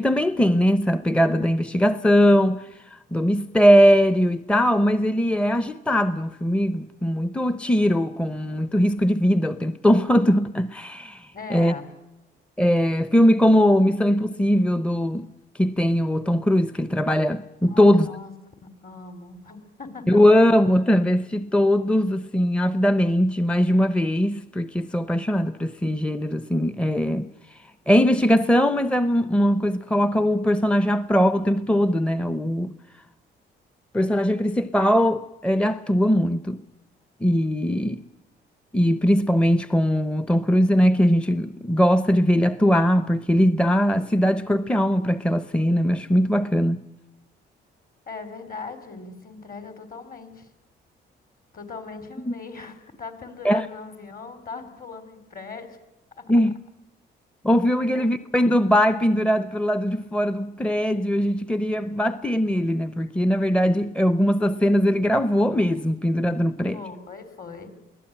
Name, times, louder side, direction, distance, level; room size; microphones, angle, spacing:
voice 1, 0.0-11.8 12.6-15.3 15.6-18.1 20.1-27.3 27.9-32.7 33.9-36.6 37.2-38.0 38.7-46.8 52.3-52.4 53.4-53.7 56.3-56.5 57.4-66.8, equal, 5° left, 0.7 m, -20 dB
voice 2, 11.3-11.9 17.6-18.3 18.8-20.2 48.1-50.5 51.5-55.8 56.2-56.3 57.8-58.6 66.6-67.7, left 4 dB, 45° left, 4.0 m, -39 dB
23.0 x 17.0 x 9.0 m
cardioid pair, 90°, 20 cm